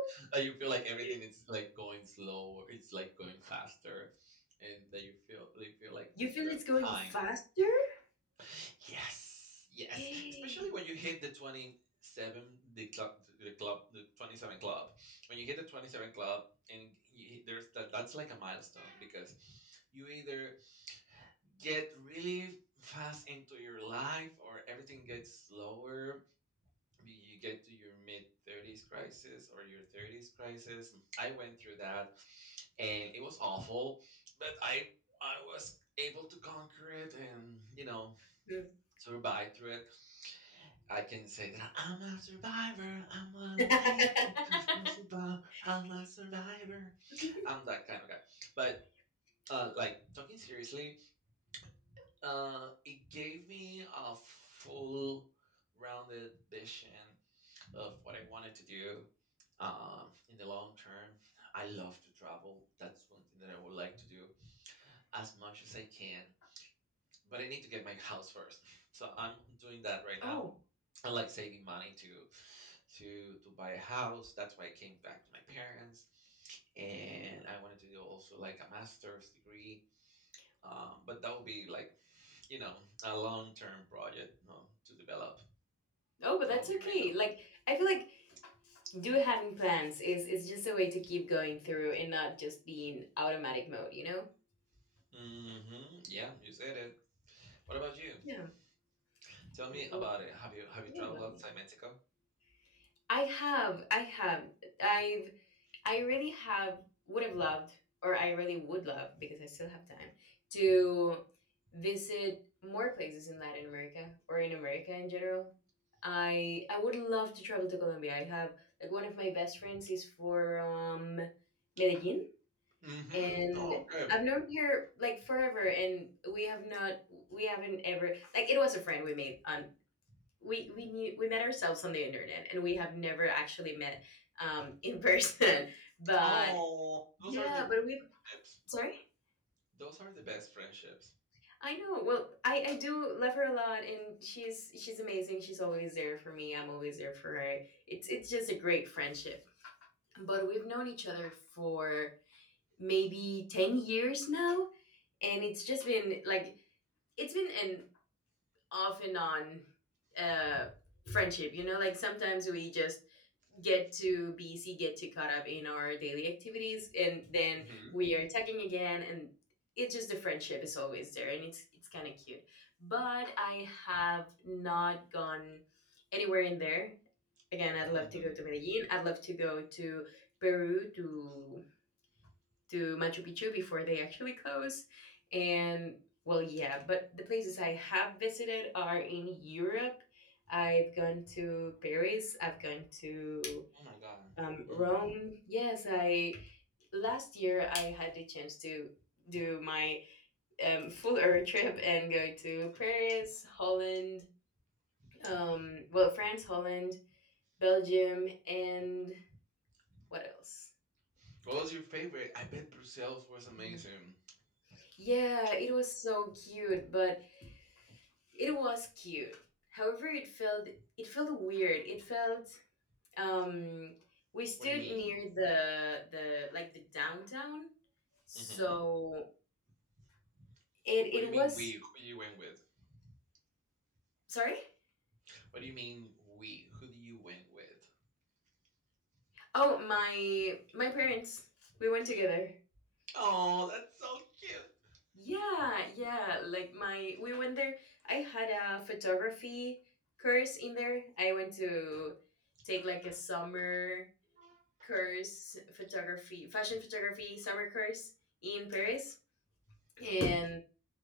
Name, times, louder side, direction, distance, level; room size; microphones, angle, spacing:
voice 1, 0.1-6.1 6.4-7.1 8.4-11.7 12.0-16.4 16.7-26.2 27.0-28.2 28.5-30.9 31.2-34.9 35.2-38.3 39.0-44.0 44.4-48.7 49.5-51.1 51.6-51.7 51.9-55.2 55.8-57.1 57.4-59.0 59.6-66.2 66.5-66.7 67.2-70.4 71.0-79.8 80.1-80.3 80.6-85.3 86.5-87.1 95.1-96.9 97.3-98.2 99.2-101.9 122.8-124.1 136.2-137.6 138.3-138.6 139.8-141.1 167.7-167.9 177.9-178.4 181.3-181.4 193.7-194.3 194.7-194.9 202.7-202.8 211.2-214.1 224.6-225.1 228.3-228.8 231.1-232.5 235.3-237.7 242.1-242.2 243.1-244.7 254.4-254.9, right 2 dB, 35° right, 0.9 m, -44 dB
voice 2, 6.2-8.0 9.9-10.6 38.5-38.7 43.6-45.0 45.5-45.6 47.2-47.4 70.2-70.5 86.2-88.5 88.9-94.3 98.2-98.5 99.9-100.0 100.9-101.2 103.1-104.5 104.8-105.3 105.8-106.8 107.1-107.7 108.0-110.1 110.5-111.2 111.7-112.4 112.6-115.5 116.0-118.5 118.8-121.3 121.8-122.2 123.1-123.8 124.1-129.6 130.4-136.5 137.2-138.0 138.7-139.0 141.6-149.4 149.6-149.7 150.1-152.4 152.8-154.7 155.2-156.5 157.2-157.8 158.7-159.6 160.1-160.7 161.1-163.0 163.5-169.3 169.8-171.6 171.9-175.6 176.1-176.9 177.5-181.6 182.7-186.0 186.3-189.9 190.5-193.6 194.4-196.6 196.9-198.9 199.3-200.2 200.6-204.2 205.2-207.0 207.6-209.2 210.1-210.6 213.6-213.8 214.8-217.5 218.4-219.4 219.7-222.6 223.2-223.9 224.3-227.7 228.3-229.3 230.8-231.6 234.3-234.7 239.5-241.4 241.8-242.5 245.1-249.8 250.2-252.1 252.6-254.1 254.8-258.1 258.4-259.1 260.0-260.6, left 1 dB, 85° left, 1.0 m, -35 dB
3.8 x 2.0 x 3.3 m
head